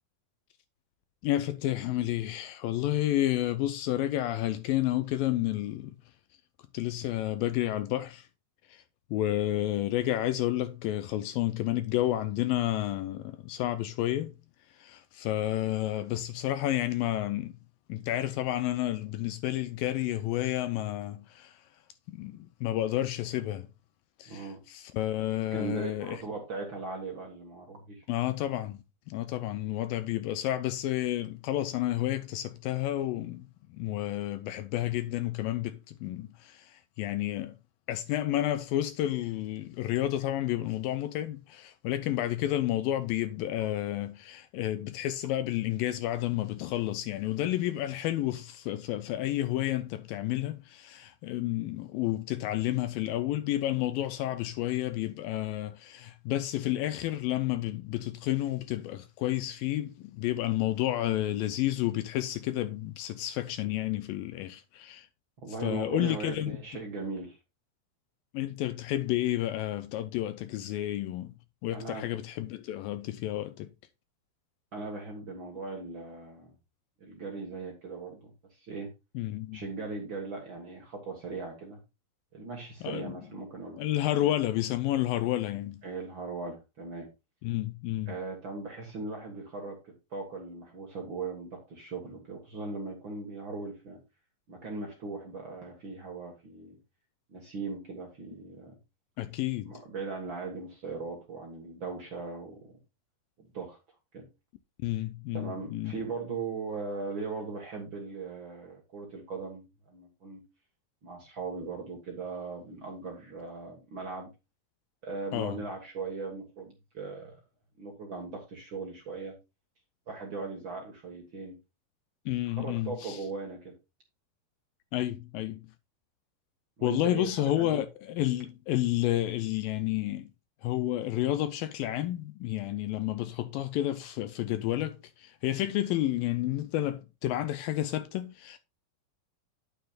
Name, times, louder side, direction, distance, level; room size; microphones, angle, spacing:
voice 1, 1.2-5.9 6.7-8.3 8.7-8.8 9.1-14.3 14.7-17.6 17.9-21.6 22.1-23.7 24.2-26.2 28.1-28.8 29.1-37.6 37.9-65.1 65.6-66.5 68.3-71.3 71.6-73.7 79.2-79.7 82.8-83.2 83.8-85.8 87.4-88.1 99.2-99.8 104.8-106.0 115.3-115.6 122.3-123.2 124.9-125.7 126.8-130.3 130.6-138.6, left 14 dB, 80° left, 2.1 m, -30 dB
voice 2, 24.3-24.6 25.5-28.0 65.4-67.4 71.7-72.1 74.7-76.5 77.0-78.2 78.6-78.9 79.5-81.8 82.3-83.9 84.2-84.3 85.8-87.1 88.1-94.0 94.5-96.8 97.3-98.7 99.7-102.8 103.4-103.8 104.1-104.2 105.3-110.4 111.0-114.3 115.0-117.4 117.8-119.3 120.1-121.6 122.4-123.7 126.8-127.3 127.6-127.8, right 4 dB, 55° right, 1.4 m, -39 dB
9.3 x 9.0 x 2.4 m
omnidirectional pair, 4.5 m